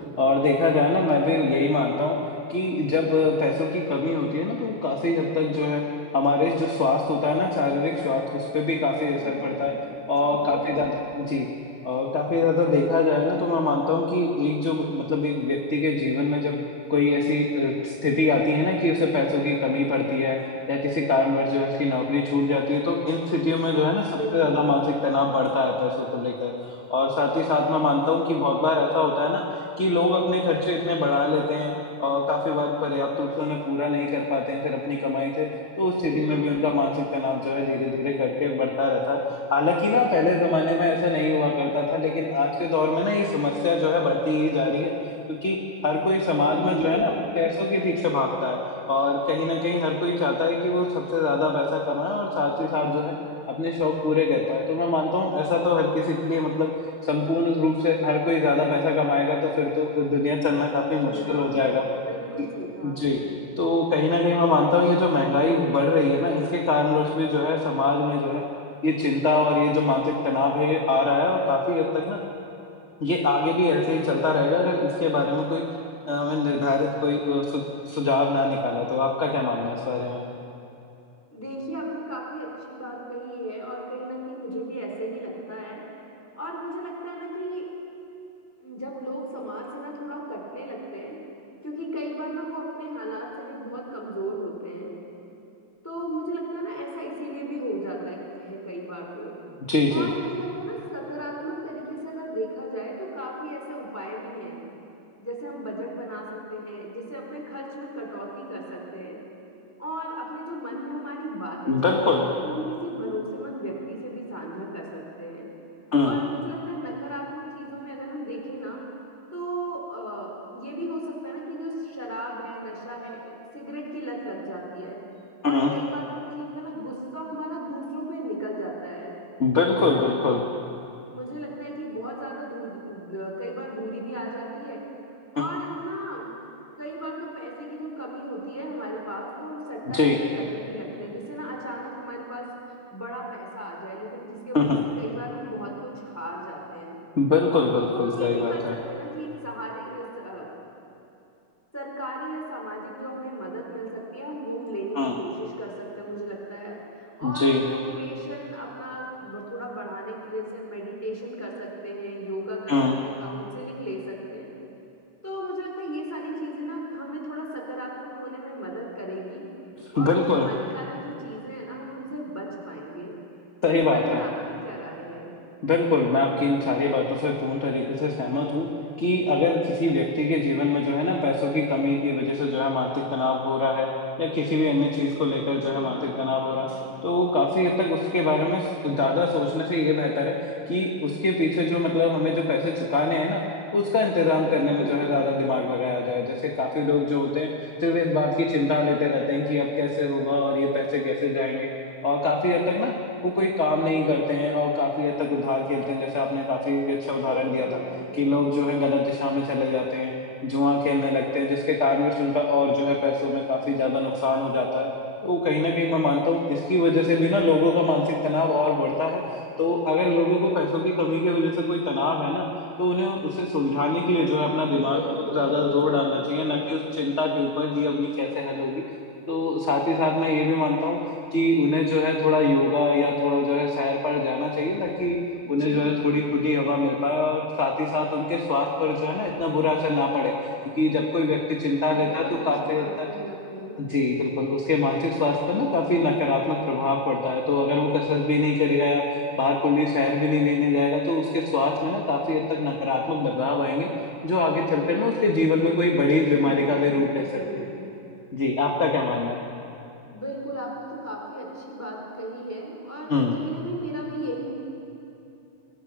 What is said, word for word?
और देखा जाए ना मैं भी यही मानता हूँ कि जब पैसों की कमी होती है ना तो काफ़ी हद तक जो है हमारे जो स्वास्थ्य होता है ना शारीरिक स्वास्थ्य उस पे भी काफ़ी असर पड़ता है और काफ़ी ज़्यादा जी और काफ़ी ज़्यादा देखा जाए ना तो मैं मानता हूँ कि एक जो मतलब एक व्यक्ति के जीवन में जब कोई ऐसी अ, स्थिति आती है ना कि उसे पैसों की कमी पड़ती है या किसी कारणवश जो है उसकी नौकरी छूट जाती है तो इन स्थितियों में जो है ना सबसे ज़्यादा मानसिक तनाव बढ़ता है पैसों को लेकर। और साथ ही साथ मैं मानता हूँ कि बहुत बार ऐसा होता है ना कि लोग अपने खर्चे इतने बढ़ा लेते हैं और काफ़ी बार पर्याप्त रूप से उन्हें पूरा नहीं कर पाते हैं फिर अपनी कमाई से, तो उस स्थिति में भी उनका मानसिक तनाव जो है धीरे-धीरे करके बढ़ता रहता है। हालाँकि ना पहले ज़माने में ऐसा नहीं हुआ करता था लेकिन आज के दौर में ना ये समस्या जो है बढ़ती ही जा रही है क्योंकि हर कोई समाज में जो है ना पैसों के पीछे भागता है और कहीं न कहीं हर कोई चाहता है कि वो सबसे ज़्यादा पैसा कमाए और साथ ही साथ जो है अपने शौक पूरे कर पाए। तो मैं मानता हूँ ऐसा तो हर किसी के लिए मतलब संपूर्ण रूप से हर कोई ज़्यादा पैसा कमाएगा तो फिर तो फिर दुनिया चलना काफ़ी मुश्किल हो जाएगा। जी, तो कहीं न कहीं मैं मानता हूँ ये जो महँगाई बढ़ रही है ना इसके कारणवश भी जो है समाज में जो है ये चिंता और ये जो मानसिक तनाव है ये आ रहा है और काफ़ी हद तक ना ये आगे भी ऐसे ही चलता रहेगा अगर इसके बारे में कोई अ, हमें निर्धारित कोई अ, सु सुझाव ना निकाला तो आपका क्या मानना है इस बारे में? देखिए, आपने काफ़ी अच्छी बात कही है और कहीं न कहीं मुझे भी ऐसे ही लगता है। और मुझे लगता है ना कि जब लोग समाज से ना थोड़ा कटने लगते हैं, क्योंकि कई बार ना वो अपने हालात से भी बहुत कमज़ोर होते हैं, तो मुझे लगता है ना ऐसा इसीलिए भी हो जाता है है कई बार तो। जी, जी। और मुझे लगता है ना सकारात्मक तरीके से अगर देखा जाए तो काफ़ी ऐसे उपाय भी हैं। जैसे हम बजट बना सकते हैं, जिससे अपने खर्च में कटौती कर सकते हैं और अपने जो मन में हमारी बातें होती हैं, बिल्कुल। वो हम किसी भरोसेमंद व्यक्ति से भी साझा कर सकते हैं। और मुझे हुँ, लगता है नकारात्मक चीज़ों में अगर हम देखें ना, तो अ, ये भी हो सकता है ना कि जो शराब है, नशा है, सिगरेट की लत लग जाती है और कई बार हुँ। तो मुझे लगता है ना गुस्सा हमारा दूसरों पे निकल जाता है। बिल्कुल, तो बिल्कुल। मुझे लगता है कि बहुत ज़्यादा दूर ब कई बार दूरी भी आ जाती है और हम ना कई बार तो पैसे की जो कमी होती है हमारे पास तो हम सट्टा जी। ऐसे करने भी लगते हैं जिससे ना अचानक हमारे पास बड़ा पैसा आ जाए लेकिन जिसकी हुँ, वजह से कई हुँ। बार हम बहुत कुछ हार जाते हैं। बिल्कुल, तो बिल्कुल, ये सही भी कर बात है। सकते हैं ना कि सहारे इस अ, सरकारी या सामाजिक जो हमें मदद मिल सकती है, हम वो लेने की हुँ, कोशिश कर सकते हैं मुझे लगता है। और जी। मोटिवेशन अपना ब थोड़ा बढ़ाने के लिए जैसे मेडिटेशन कर सकते हैं, योगा कर सकते हैं, हुँ, काउंसलिंग ले सकते हैं। तो मुझे लगता है ये सारी चीज़ें ना हमें थोड़ा सकारात्मक होने में मदद करेंगी और जो बिल्कुल, हानिकारक जो चीज़ें हैं ना, हम उनसे बच पाएँगे। तो सही इस बात बारे में है। आपकी क्या राय है? बिल्कुल, मैं आपकी इन सारी बातों से पूर्ण तरीके से सहमत हूँ कि अगर किसी व्यक्ति के जीवन में जो है ना पैसों की कमी की वज़ह से जो है मानसिक तनाव हो रहा है या किसी भी अन्य चीज़ को लेकर जो है मानसिक तनाव हो रहा है, तो काफ़ी हद तक उसके बारे में स ज़्यादा सोचने से ये बेहतर है कि उसके पीछे जो मतलब हमें जो पैसे चुकाने हैं ना, उसका इंतज़ाम करने में जो है ज़्यादा दिमाग लगाया जाए। जैसे काफ़ी लोग जो होते हैं, सिर्फ़ इस बात की चिंता लेते रहते हैं कि अब कैसे होगा और ये पैसे कैसे जाएँगे और काफ़ी हद तक ना वो कोई काम नहीं करते हैं और काफ़ी हद तक उधार खेलते हैं। जैसे आपने काफ़ी अच्छा उदाहरण दिया था कि लोग जो है गलत दिशा में चले जाते हैं, जुआ खेलने लगते हैं जिसके कारणवश उनका और जो है पैसों में काफ़ी ज़्यादा नुकसान हो जाता है। तो कहीं न कहीं मैं मानता हूँ इसकी वज़ह से भी ना लोगों का मानसिक तनाव और बढ़ता है। तो अगर लोगों को पैसों की कमी की वज़ह से कोई तनाव है ना, तो उन्हें उसे सुलझाने के लिए जो है अपना दिमाग ज़्यादा ज़ोर डालना चाहिए, ना कि उस चिंता के ऊपर कि अब ये कैसे हल होगी। तो साथ ही साथ मैं ये भी मानता हूँ कि उन्हें जो है थोड़ा योगा या थोड़ा जो है सैर पर जाना चाहिए ताकि उन्हें जो है जी, थोड़ी खुली हवा मिल पाए और साथ ही साथ उनके स्वास्थ्य पर जो है ना इतना बुरा असर ना पड़े। क्योंकि जब कोई व्यक्ति चिंता लेता है तो बिल्कुल सही काफ़ी हद बात तक कही आपने। जी, बिल्कुल, उसके मानसिक स्वास्थ्य पर ना काफ़ी नकारात्मक प्रभाव पड़ता है। तो अगर वो कसरत भी नहीं करेगा या बाहर खुली सैर भी नहीं लेने जाएगा तो उसके स्वास्थ्य में ना काफ़ी हद तक नकारात्मक बदलाव आएँगे, जो आगे चलकर ना उसके जीवन में कोई बड़ी बीमारी का भी रूप ले सकते हैं। जी, आपका क्या मानना है? बिल्कुल, आपने तो काफ़ी अच्छी बात कही है और कहीं न हुँ। कहीं मेरा भी यही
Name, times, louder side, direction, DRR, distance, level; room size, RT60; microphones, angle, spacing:
voice 1, 0.2-2.2 2.5-5.8 6.1-9.8 10.1-11.5 11.8-16.6 16.9-20.4 20.7-31.7 32.0-35.5 35.8-44.9 45.3-45.6 45.8-48.6 48.9-53.1 53.5-56.7 57.0-61.8 62.8-63.2 63.6-68.4 68.8-72.2 73.0-75.6 76.1-80.2 99.7-100.1 111.7-112.2 115.9-116.2 125.4-125.7 129.4-130.4 139.9-140.2 144.5-144.8 147.2-148.7 155.0-155.2 157.2-157.6 162.7-163.0 170.0-170.5 173.6-174.2 175.6-178.7 179.0-183.9 184.2-193.4 193.7-201.7 202.0-203.0 203.2-207.7 208.1-210.1 210.4-214.9 215.2-222.5 222.8-225.0 225.3-228.8 229.3-231.0 231.3-235.2 235.5-240.3 240.8-243.1 243.8-249.0 249.4-253.9 254.2-257.2 258.3-259.4 263.1-263.4, left 3 dB, 35° left, 1 dB, 1.7 m, -23 dB
voice 2, 9.1-9.6 10.2-10.8 24.0-24.6 36.0-36.5 46.4-47.5 60.9-61.6 62.1-63.3 81.3-85.8 86.3-87.7 88.6-91.2 91.6-94.9 95.8-99.3 99.9-104.6 105.2-109.2 109.8-115.5 116.0-118.8 119.3-125.0 125.4-129.1 129.7-130.1 131.0-134.8 135.3-136.3 136.8-147.0 147.9-150.5 151.7-164.5 165.2-169.4 169.9-173.1 173.6-175.3 185.5-186.2 186.6-186.9 194.6-195.2 207.3-208.2 224.6-226.7 235.4-235.9 241.9-243.8 256.3-257.7 260.1-264.5, equal, 5° left, -2 dB, 5.0 m, -35 dB
28.5 x 22.5 x 6.2 m, 2.8 s
omnidirectional pair, 2.3 m